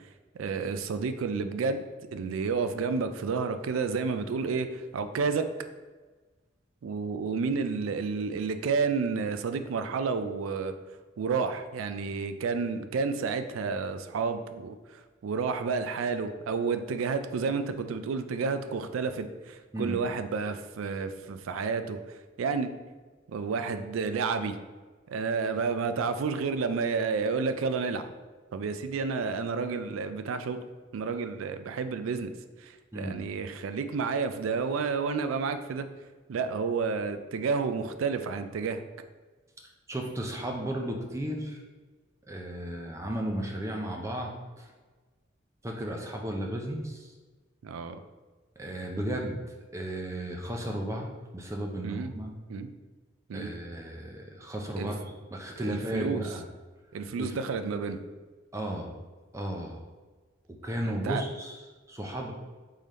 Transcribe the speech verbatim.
آه، الصديق اللي بجد اللي يقف جنبك في ظهرك كده زي ما بتقول ايه عكازك، و- ومين ال- ال- اللي كان صديق مرحلة و- وراح، يعني كان كان ساعتها صحاب و- وراح بقى لحاله، او اتجاهاتكم زي ما انت كنت بتقول اتجاهاتكم اختلفت. كل امم. واحد بقى في في في حياته يعني. واحد لعبي، أنا ما ما تعرفوش غير لما يقول لك يلا نلعب. طب يا سيدي، انا انا راجل بتاع شغل، انا راجل بحب البيزنس، امم. يعني خليك معايا في ده و- وانا ابقى معاك في ده. لا، هو اتجاهه مختلف عن اتجاهك. شفت اصحاب برضو كتير آه، عملوا مشاريع مع بعض. فاكر اصحاب ولا بيزنس؟ اه. آه، بجد آه، خسروا بعض بسبب ان هم مم. مم. مم. آه، خسروا بعض الف... باختلافات الفلوس بقى. الفلوس بس دخلت ما بينهم. اه اه وكانوا انت بص ع- صحاب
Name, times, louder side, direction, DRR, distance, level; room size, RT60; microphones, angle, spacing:
voice 1, 0.3-1.9 2.1-5.5 6.8-10.7 11.2-22.0 22.4-22.7 23.3-24.6 25.1-28.1 28.5-30.6 30.9-32.3 32.6-35.9 36.3-38.8 47.6-48.0 51.8-52.1 52.5-52.7 53.3-53.5 54.8-54.9 55.6-56.2 56.9-58.0 60.9-61.2, right 5 dB, 85° right, 9 dB, 0.4 m, -30 dB
voice 2, 19.7-20.0 32.9-33.2 39.9-41.6 42.3-44.7 45.6-47.1 48.6-49.4 49.7-51.1 51.3-52.3 53.3-56.4 57.2-57.4 58.5-58.9 59.3-59.8 60.6-61.6 61.9-62.3, right 1 dB, 15° right, 1 dB, 0.5 m, -34 dB
3.8 x 3.4 x 4.1 m, 1.3 s
head